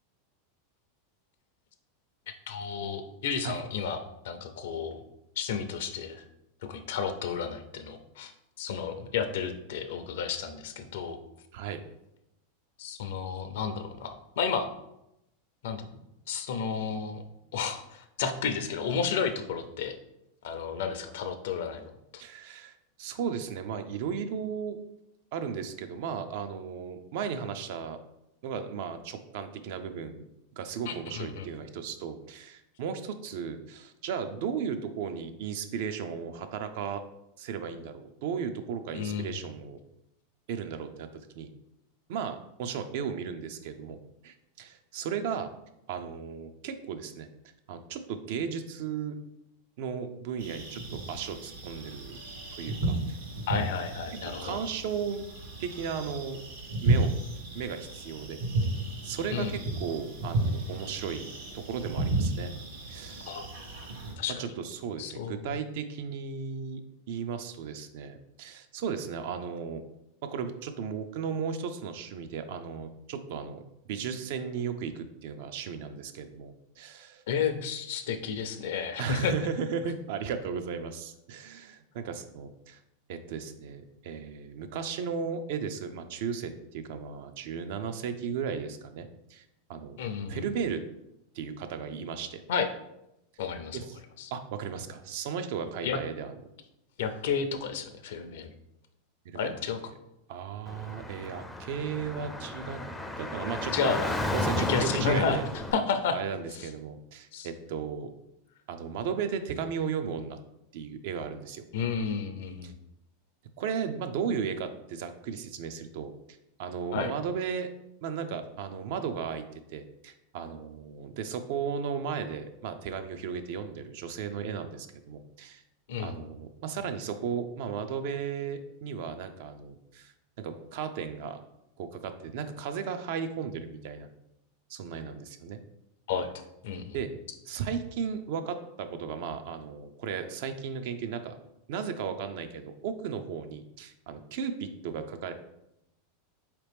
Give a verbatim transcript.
えっと、ゆりさん、今、なんかこう、趣味として、特にタロット占いっていうのを、その、やってるってお伺いしたんですけど、はい。その、なんだろうな。まあ今、なんだろう、その、おざっくりですけど、面白いところって、あの、何ですか、タロット占いの。そうですね。まあ、いろいろあるんですけど、まあ、あの、前に話したのが、まあ、直感的な部分がすごく面白いっていうのが一つと、もう一つ、じゃあ、どういうところにインスピレーションを働かせればいいんだろう。どういうところからインスピレーうん、ションを得るんだろうってなった時に、まあ、もちろん絵を見るんですけれども、それが、あの、結構ですね、あのちょっと芸術の分野にちょっと足を突っ込んでるというか、はいはいはい、結構なるほど。鑑賞的なあの目を目が必要で、それが結うん、構あの面白いところでもありますね。まあ、ちょっ確かに。とそうですね、具そ体的に言いますとですね、そうですね、あの、まあ、これちょっと僕のもう一つの趣味で、あの、ちょっとあの美術展によく行くっていうのが趣味なんですけれども、う。えー、素敵ですね。ありがとうございます。なんかその、えっとですね、えー昔の絵です。まあ、中世っていうか、まあ、じゅうなな世紀ぐらいですかね。あの、うんうんうん。フェルメールっていう方がいまして、はい。わかります、わかでります。あ、わかりますか。その人が描いたや、絵で、あの、夜景とかですよね、フェルメール。あれフェルメール違うか。って、あー、えー、夜景は違ったかな。まあ、ちょっ違う。と、すいません、ちょっと記憶違いが。あれなんですけれども、えっと、あの、窓辺で手紙を読む女っていう絵があるんですよ。うんうんこれ、まあ、どういう絵かってざっくり説明すると、あの、うん。はい。窓辺、まあ、なんか、あの、窓が開いてて、あの、で、そこの前で、まあ、手紙を広げて読んでる女性の絵なんですけれども、あの、うん。まあ、さらにそこ、まあ、窓辺には、なんか、あの、なんかカーテンがこうかかって、なんか風が入り込んでるみたいな、そんな絵なんですよね。はい。うん。で、最近分かったことが、まあ、あの、これ最近の研究なんか、なぜか分かんないけど、奥の方に、あの、キューピッドが書かれ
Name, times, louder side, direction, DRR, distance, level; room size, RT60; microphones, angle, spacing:
voice 1, 2.5-5.0 5.4-6.2 6.7-8.3 8.6-11.2 12.8-14.7 15.6-15.9 16.3-17.2 17.5-20.0 20.4-22.2 30.9-31.5 38.9-39.3 53.5-54.6 59.3-59.5 63.3-63.5 64.2-64.4 65.0-65.4 77.3-79.3 90.0-90.4 92.5-92.7 93.4-93.8 94.2-94.3 95.8-96.0 97.0-98.5 99.3-99.8 103.7-104.1 104.7-105.4 105.7-106.2 106.5-106.7 107.3-107.5 111.7-112.7 116.9-117.1 125.9-126.2 136.1-136.3 136.6-137.0, left 6 dB, 75° left, 8 dB, 0.5 m, -32 dB
voice 2, 22.2-22.7 23.0-24.8 25.3-28.0 28.4-30.2 30.6-37.0 37.4-39.8 40.5-41.5 42.1-45.5 45.9-47.3 47.7-49.2 49.8-52.2 52.5-53.2 53.5-53.6 54.4-55.2 55.6-56.4 56.8-57.1 57.5-58.4 59.0-62.5 62.9-63.3 64.4-66.8 67.1-69.8 70.2-73.6 73.9-77.2 79.0-82.8 83.1-89.4 89.7-90.0 90.3-90.8 91.3-92.4 93.7-93.9 94.3-96.4 99.3-99.5 100.3-102.8 103.2-104.0 104.3-105.4 106.1-108.1 108.7-110.4 110.7-111.6 112.6-112.7 113.6-116.1 116.6-117.7 118.0-119.4 119.7-125.6 126.0-130.1 130.4-131.4 131.8-134.1 134.7-135.6 136.9-137.1 137.5-141.4 141.7-145.3, right 7 dB, 65° right, 9 dB, 0.4 m, -35 dB
sound 1, 50.4-64.1, right 2 dB, 85° right, 1.2 m, -33 dB
Car / Traffic noise roadway noise, 100.7-105.7, left 1 dB, 10° left, 0.4 m, -33 dB
4.0 x 2.9 x 3.4 m, 0.84 s
hypercardioid pair, 115°, 0 cm